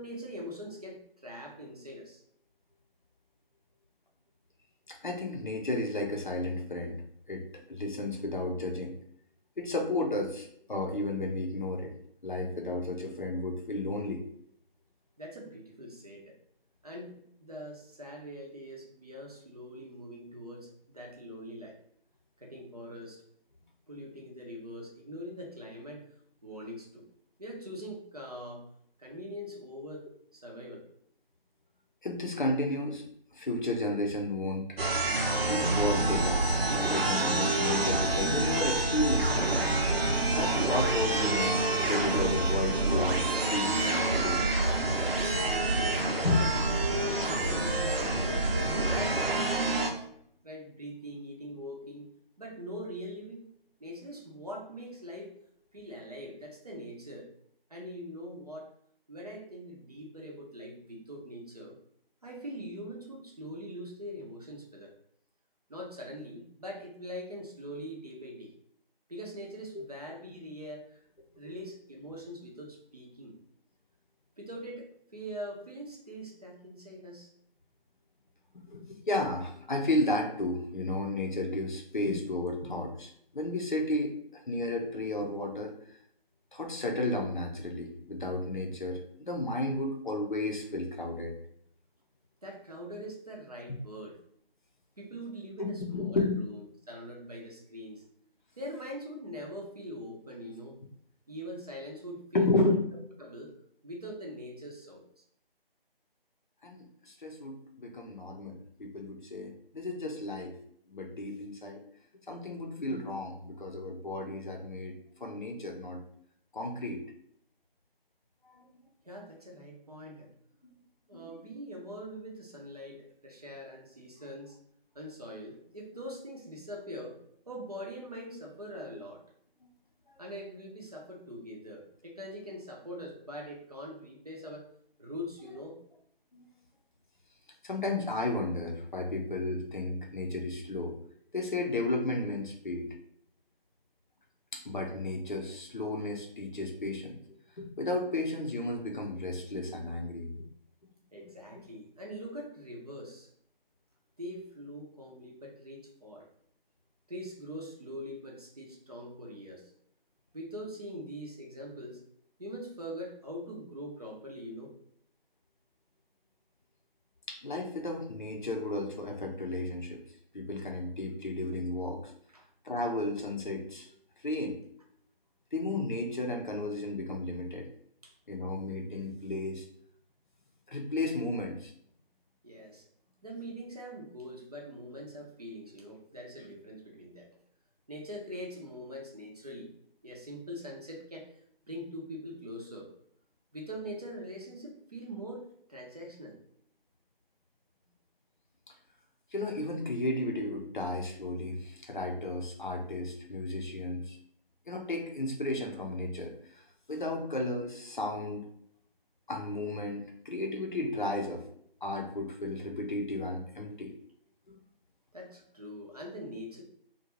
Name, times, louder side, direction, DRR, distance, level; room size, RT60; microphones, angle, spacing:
voice 1, 0.0-2.2 15.2-16.4 16.8-21.8 22.4-23.2 23.9-26.0 26.4-27.0 27.4-28.7 29.0-30.0 30.3-30.8 45.5-47.0 47.3-48.4 48.7-50.0 50.4-52.1 52.4-53.5 53.8-55.3 55.7-57.3 57.7-58.7 59.1-61.8 62.2-64.9 65.7-68.5 69.1-71.0 71.4-73.3 74.4-77.3 92.4-94.2 95.0-98.0 98.6-100.8 101.3-102.8 103.2-103.5 103.8-105.0 119.1-120.3 121.1-124.6 124.9-127.2 127.5-129.2 130.2-134.7 135.0-135.8 151.1-153.3 154.2-156.3 157.1-159.7 160.3-162.0 162.4-164.7 172.3-172.4 178.0-178.1 182.4-182.8 183.2-187.3 187.9-189.7 190.0-191.3 191.7-192.9 193.5-196.4 215.1-216.6, equal, 40° right, -1 dB, 0.6 m, -43 dB
voice 2, 4.9-7.0 7.3-8.9 9.6-11.9 12.2-14.2 32.0-33.0 33.3-34.8 35.5-36.6 36.8-39.5 40.3-41.6 41.9-44.8 46.2-46.5 69.7-69.8 71.4-71.5 78.7-85.7 86.5-91.3 92.9-93.1 95.6-96.4 102.3-103.0 106.6-110.6 110.9-111.8 112.3-116.0 116.5-117.0 121.1-121.4 136.3-136.4 137.6-140.9 141.3-142.9 144.5-147.2 147.6-150.5 151.2-151.3 167.3-170.0 170.3-172.0 172.6-173.9 174.2-174.6 175.5-177.7 178.3-179.6 180.7-181.7 199.3-204.2 204.7-206.6 206.9-208.4 209.3-211.4 211.8-213.9 214.5-214.6, left 2 dB, 55° left, 2 dB, 0.6 m, -33 dB
sound 1, 34.8-49.9, right 2 dB, 70° right, 0.7 m, -27 dB
2.5 x 2.2 x 2.9 m, 0.67 s
figure-of-eight pair, 165°, 30 cm